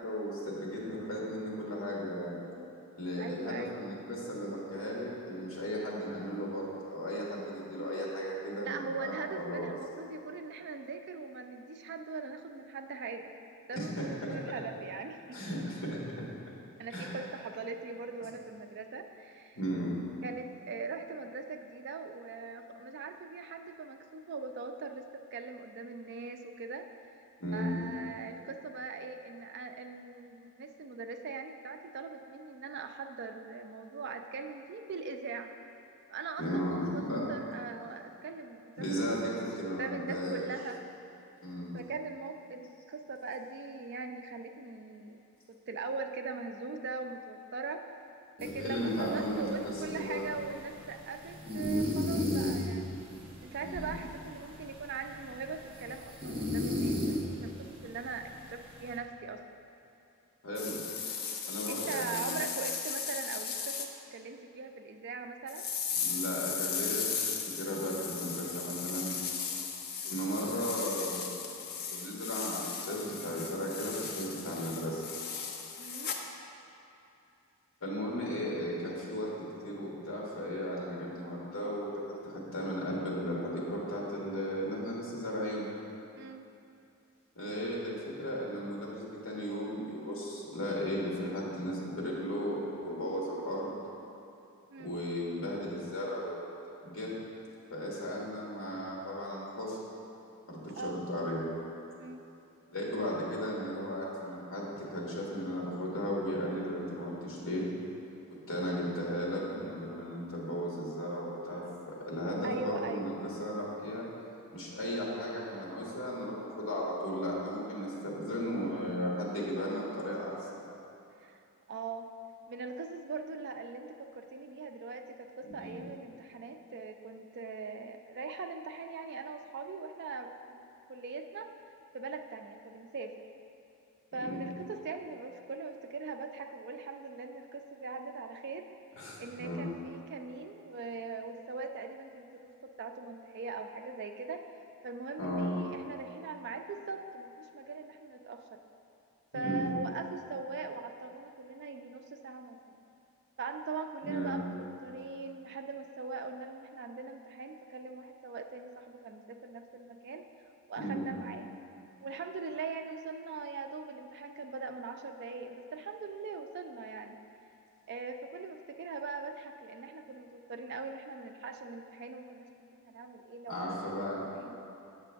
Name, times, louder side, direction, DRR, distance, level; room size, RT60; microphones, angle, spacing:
voice 1, 0.0-2.4 2.9-9.7 13.7-14.4 15.3-16.2 16.9-17.2 19.5-19.9 27.4-27.8 36.4-37.2 38.8-40.4 41.4-41.8 48.4-49.5 49.8-50.2 53.6-54.0 60.4-60.8 61.5-62.3 66.0-69.2 70.0-75.0 77.8-85.7 87.3-93.7 94.8-96.5 96.8-97.2 97.7-99.8 100.5-101.5 102.7-107.6 108.5-113.1 113.4-114.1 114.5-120.5 125.4-125.8 134.2-134.4 139.0-139.6 145.2-145.5 149.3-149.7 154.0-154.4 160.8-161.1 173.5-174.2, equal, 60° left, -4 dB, 1.5 m, -35 dB
voice 2, 3.2-3.8 8.6-13.3 13.7-15.4 16.8-19.6 20.2-26.9 27.5-35.5 36.1-39.2 39.6-40.8 41.7-45.2 45.7-47.8 48.4-53.0 53.4-59.4 61.7-65.7 75.8-76.2 86.2-86.5 94.7-94.9 100.8-101.0 102.0-102.2 112.4-113.1 121.2-121.4 121.7-122.1 122.5-130.6 130.9-131.5 131.9-133.2 134.1-138.6 139.2-144.4 144.8-148.4 149.3-152.8 153.4-160.2 160.7-161.5 162.0-167.2 167.9-173.6 173.9-174.1 174.4-174.6, right 4 dB, 50° right, 6 dB, 0.4 m, -41 dB
sound 1, 48.4-59.0, left 1 dB, 25° right, 0.8 m, -36 dB
sound 2, 60.5-63.9 65.5-76.2, left 6 dB, 45° left, 0.5 m, -37 dB
7.9 x 5.9 x 3.4 m, 2.8 s
head